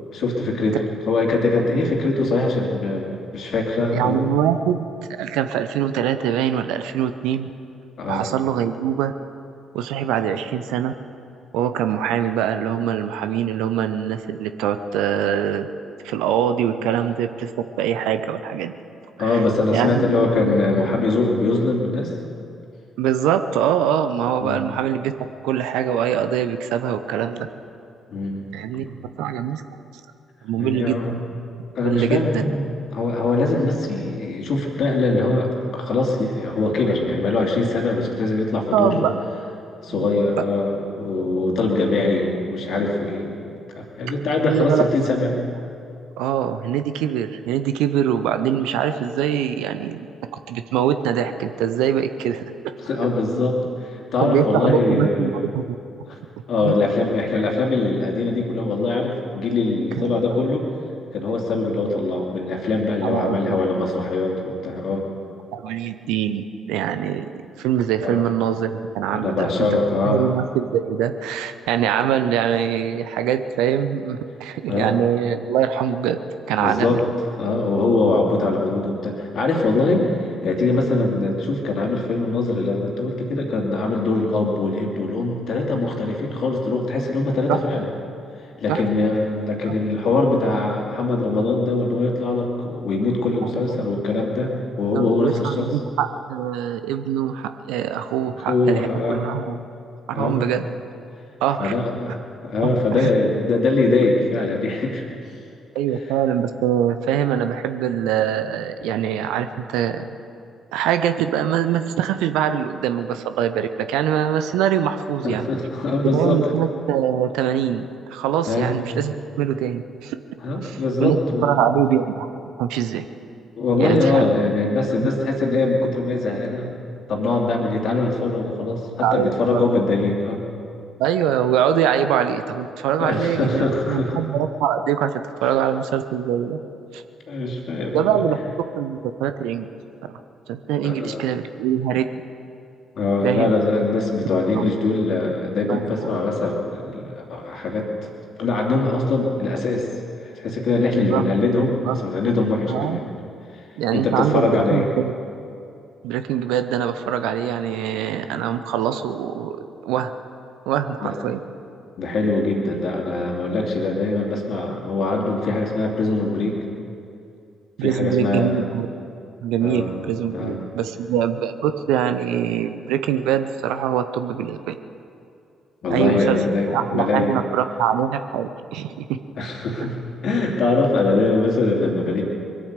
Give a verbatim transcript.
شفت فكرته، هو كانت كانت ايه فكرته صحيح عشان مش فاكرة يعني أوي. واحد كان في ألفين وتلاتة باين ولا ألفين واتنين، اه. وحصل له غيبوبة وصحي بعد عشرين سنة. وهو كان محامي بقى، اللي هم المحامين اللي هم الناس اللي بتقعد آه، في القواضي والكلام ده، بتثبت في أي حاجة والحاجات دي اه بس انا سمعت ان هو يعني. كان محامي ظلم بيظلم الناس. بالظبط، اه اه ما هو بقى مم. المحامي اللي بيثبت في كل حاجة وأي قضية بيكسبها والكلام ده. مم. فاهمني؟ بس ما عجبنيش خالص. ممل يعني جدا. انا مش ممل جدا. فاهم. هو هو لازم بس ي- يشوف نقلة اللي هو خلاص ي- هو كبر يعني بقاله عشرين سنة بس لازم يطلع في دور طب بقى. صغير بقى وطالب جامعي ومش عارف ايه. يعني انت عندك خلي خلاص بالك. ستين سنة. اه هنيدي كبر، هنيدي كبر، وبعدين مش عارف ازاي يعني. انت كنت بتموتنا ضحك، انت ازاي بقيت كده؟ اه بالظبط. كان تعرف بيفتح والله. بقه بس يضحك. اه الافلام احنا الافلام القديمة دي كلها والله عارف الجيل اللي طلع ده كله كان هو السبب اللي هو طلعه من الافلام بقى اللي هو اه عملها ولا مسرحيات وبتاع اه. ولي الدين يعني. فيلم زي فيلم اه الناظر اللي كان انا عامله ده، انت بعشقه متخيل اه. ممثل زي ده؟ يعني عمل يعني حاجات، فاهم؟ اه يعني الله يرحمه بجد، كان عالمي. بالظبط اه وهو وعبود على الحدود وبتاع عارف والله. يعني تيجي مثلا نشوف كان عامل فيلم الناظر اللي ما انت قلت كده كان عامل دور الاب والابن والام ثلاثه مختلفين خالص دول تحس ان هم ثلاثه صح فعلا. صح. لكن لكن الحوار بتاع محمد رمضان ده وان هو يطلع لك ويموت كل مسلسل والكلام ده وهو هو نفس ويطلع الشخص. ياخد حق آه، ابنه، حق آه، اخوه، حق اخوه العيله اه. كلها. حرام اه بجد. قهر. فلا اه فده ده, ده اللي يضايق فعلا يعني. ايوه فعلا، بس فاهم انا بحب ال يعني عارف انت، حاجه تبقى ما, ما تستخفش بعقل اللي قدامك، بس الله يبارك لك يعني، ما ما السيناريو محفوظ يعني. اه فاهم بالظبط. لسنه آه، تمانين خلاص يعني، اه مش لازم تعمله تاني. اه والناس بالظبط. بتتفرج عليه بينجح، ما تفهمش ازاي. يعني والله دي حاجه. اه يعني الناس الناس تحس ان هي من كتر ما هي زهقانه. طب نقعد نعمل ايه تعالوا نتفرج وخلاص حتى اللي تعالوا بيتفرجوا هم نتفرج. متضايقين اه. ايوه، ويقعدوا يعيبوا عليه، طب انتوا بتتفرجوا عليه ليه يا جدعان؟ انا بحب ارفع ايديكم عشان تتفرجوا على مسلسل زي ده. مش فاهم ده بقى والله. اللي بحبه في المسلسلات الانجليش بصراحه. المسلسلات الانجليش كده بتلاقيها رتم. اه لا فاهم؟ لا الناس بتوع الانجليش دول آه، دايما بسمع مثلا ال- حاجات لا عندهم اصلا الاساس تحس كده ان احنا اللي بالظبط بنقلدهم بالظبط. بس بنقلدهم وحش اه كمان. يعني انت انت عندك بتتفرج على بريكنج ايه؟ باد. بريكنج باد ده انا بتفرج عليه يعني. انا مخلصه. وهم وهم ده حرفيا. ده حلو جدا ده انا ما اقولكش ده دايما بسمع هو عنده في حاجه اسمها بريزون بريك. في حاجه بريزون بريك جميل اسمها برضه. جميل اه بريزون بريك، اه بس ب- ب- بص يعني، بريكنج باد الصراحه هو التوب بالنسبه لي. اي والله يعني مسلسل ده احلى حاجه انا بلاقي. اتفرجت عليها في حياتي. تعرف انا دايما مثلا لما بلاقي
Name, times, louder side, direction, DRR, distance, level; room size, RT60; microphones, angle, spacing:
voice 1, 0.1-0.8 1.1-4.3 8.0-8.3 19.2-22.1 24.4-24.6 28.1-28.4 28.8-28.9 30.5-31.2 31.7-32.6 32.9-39.1 39.8-43.4 43.7-45.4 52.8-55.5 56.1-56.2 56.5-60.7 61.1-65.1 68.0-68.2 69.1-70.3 74.7-74.9 76.6-77.1 77.4-87.8 88.6-95.7 98.3-99.2 100.1-100.4 101.6-105.0 115.2-116.5 118.5-118.7 120.4-121.6 123.6-126.7 127.1-130.4 133.0-134.2 137.3-138.1 140.8-141.2 142.9-147.9 148.4-149.9 150.3-153.0 153.9-154.9 161.0-161.1 162.0-166.6 167.8-168.6 169.6-169.9 170.3-170.6 175.8-177.4 179.4-180.0 180.2-182.2, left 3 dB, 55° left, 0 dB, 2.7 m, -22 dB
voice 2, 3.9-4.8 5.2-7.5 8.1-9.1 9.7-10.9 11.5-15.7 16.0-17.5 17.8-18.7 19.2-19.4 19.7-20.5 23.0-25.1 25.4-27.5 28.5-28.8 29.2-29.6 30.4-31.0 31.8-32.5 38.7-39.1 39.9-40.1 44.5-45.5 46.2-50.1 50.5-52.4 54.2-55.8 56.6-56.7 60.0-60.1 63.0-63.9 65.5-69.7 70.0-76.2 76.5-77.0 87.5-87.6 88.7-88.8 89.7-89.8 93.4-93.8 94.9-99.6 100.1-100.7 101.4-101.7 102.6-103.1 105.7-110.0 110.7-115.5 116.1-120.2 120.6-122.3 122.6-123.1 123.8-124.3 124.7-124.8 129.0-129.7 131.0-135.1 135.4-136.6 136.9-137.0 137.9-139.7 140.0-140.2 140.5-142.0 143.2-143.5 144.6-144.7 145.7-146.1 150.9-151.2 151.8-152.0 152.7-153.0 153.8-155.1 156.0-159.5 159.9-160.1 160.7-161.4 167.8-168.9 169.4-174.8 175.9-176.4 176.7-179.2, right 9 dB, 65° right, 10 dB, 0.7 m, -23 dB
23.5 x 8.4 x 6.7 m, 2.5 s
figure-of-eight pair, 40°, 0 cm